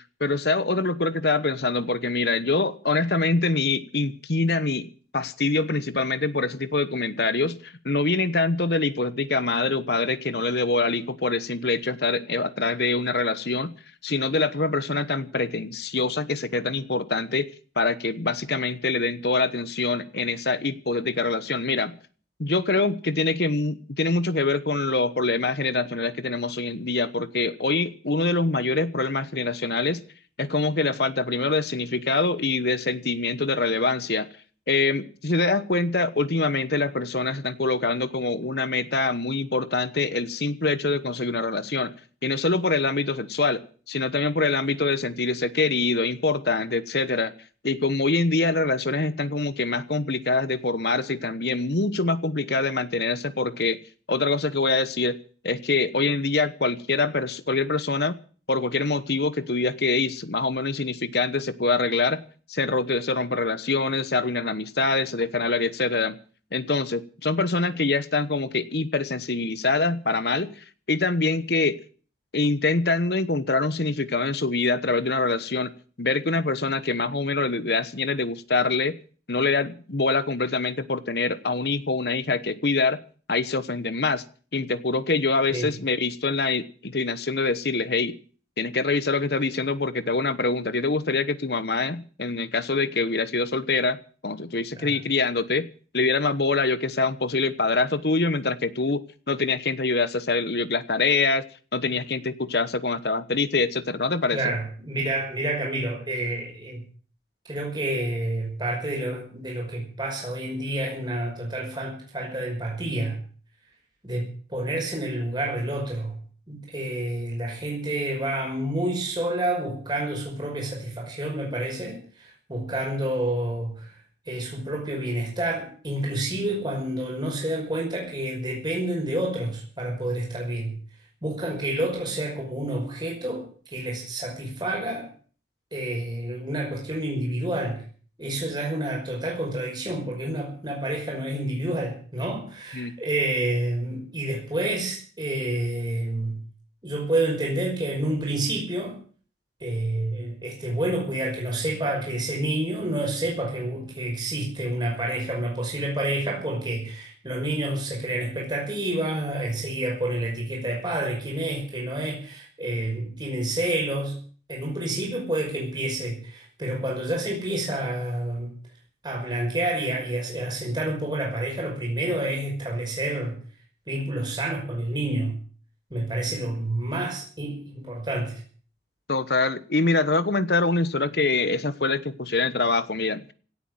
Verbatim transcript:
Pero ¿sabes otra locura que estaba pensando? Porque mira, yo honestamente mi inquina, mi fastidio principalmente por ese tipo de comentarios no viene tanto de la hipotética madre o padre que no le devora al hijo por el simple hecho de estar eh, atrás de una relación, sino de la propia persona tan pretenciosa que se cree tan importante para que básicamente le den toda la atención en esa hipotética relación. Mira. Yo creo que tiene, que tiene mucho que ver con los problemas generacionales que tenemos hoy en día, porque hoy uno de los mayores problemas generacionales es como que la falta primero de significado y de sentimiento de relevancia. Eh, si te das cuenta, últimamente las personas están colocando como una meta muy importante el simple hecho de conseguir una relación, y no solo por el ámbito sexual, sino también por el ámbito de sentirse querido, importante, etcétera. Y como hoy en día las relaciones están como que más complicadas de formarse y también mucho más complicadas de mantenerse, porque otra cosa que voy a decir es que hoy en día cualquiera pers- cualquier persona, por cualquier motivo que tú digas que es más o menos insignificante, se puede arreglar, se, rote, se rompen relaciones, se arruinan amistades, se dejan hablar, etcétera. Entonces, son personas que ya están como que hipersensibilizadas para mal y también que intentando encontrar un significado en su vida a través de una relación, ver que una persona que más o menos le, le da señales de gustarle, no le da bola completamente por tener a un hijo o una hija que cuidar, ahí se ofenden más. Y te juro que yo a veces sí. me he visto en la inclinación de decirles, hey, tienes que revisar lo que estás diciendo porque te hago una pregunta. ¿A ti te gustaría que tu mamá, en el caso de que hubiera sido soltera, cuando estuviese cri criándote, le diera más bola, yo que sea un posible padrastro tuyo, mientras que tú no tenías quien te ayudase a hacer las tareas, no tenías quien te escuchase cuando estabas triste, etcétera? ¿No te parece? Claro, mira, mira Camilo, eh, eh, creo que parte de lo, de lo que pasa hoy en día es una total fal- falta de empatía, de ponerse en el lugar del otro. Eh, la gente va muy sola buscando su propia satisfacción, me parece, buscando eh, su propio bienestar, inclusive cuando no se dan cuenta que dependen de otros para poder estar bien. Buscan que el otro sea como un objeto que les satisfaga eh, una cuestión individual. Eso ya es una total contradicción, porque una, una pareja no es individual, ¿no? Mm. Eh, y después, eh, yo puedo entender que en un principio eh, esté bueno cuidar que no sepa que ese niño no sepa que, que existe una pareja, una posible pareja, porque los niños se crean expectativas, enseguida ponen la etiqueta de padre, quién es, qué no es, eh, tienen celos. En un principio puede que empiece, pero cuando ya se empieza a, a blanquear y a, y a- a sentar un poco la pareja, lo primero es establecer vínculos sanos con el niño. Me parece lo más i- importante. Total. Y mira, te voy a comentar una historia que esa fue la que escuché en el trabajo. Mira,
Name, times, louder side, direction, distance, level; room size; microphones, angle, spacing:
voice 1, 0.0-13.7 14.0-17.5 17.8-21.9 22.4-30.0 30.4-34.3 34.7-42.0 42.2-43.6 43.9-47.3 47.6-53.8 54.1-55.2 55.4-58.2 58.5-62.2 62.5-66.2 66.5-70.5 70.9-71.8 72.3-75.7 76.0-79.0 79.3-83.0 83.3-84.2 84.5-88.2 88.6-94.0 94.2-95.7 95.9-101.4 101.7-104.6 142.7-142.9 179.1-183.2, left 3 dB, 70° left, 1.1 m, -24 dB
voice 2, 104.3-106.8 107.5-113.2 114.0-116.2 116.5-123.9 124.3-130.8 131.2-135.1 135.7-137.8 138.2-146.4 146.8-149.0 149.6-164.2 164.5-168.6 169.0-173.4 173.9-175.4 175.9-178.4, right 1 dB, 25° right, 5.6 m, -29 dB
17.0 x 8.5 x 9.3 m
head